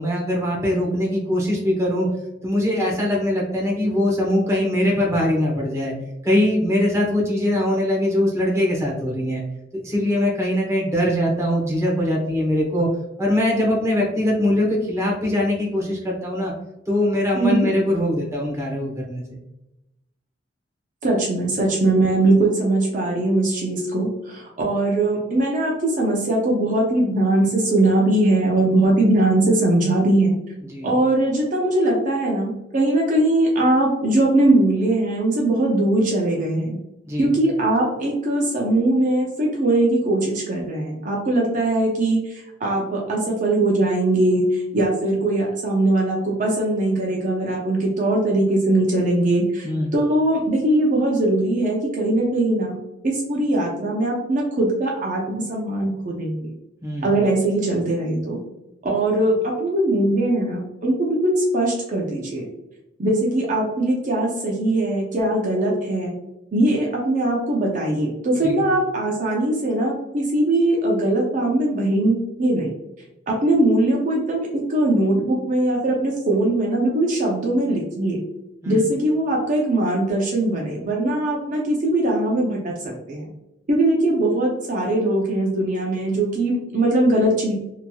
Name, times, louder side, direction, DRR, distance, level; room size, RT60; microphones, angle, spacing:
voice 1, 0.0-2.1 2.4-5.9 6.2-9.4 9.8-12.9 13.2-16.5 16.9-19.4 30.7-30.9 37.1-37.3 49.6-49.9 56.8-57.1 68.4-68.6 78.6-78.8, left 1 dB, 15° right, -2 dB, 0.8 m, -22 dB
voice 2, 17.4-17.7 21.0-30.3 30.8-36.8 37.2-52.8 53.0-56.5 57.0-58.4 58.8-62.5 63.0-66.1 66.5-72.7 73.3-78.2 78.7-83.3 83.7-87.5, right 1 dB, 45° right, -2 dB, 0.5 m, -21 dB
3.0 x 2.8 x 2.2 m, 0.92 s
head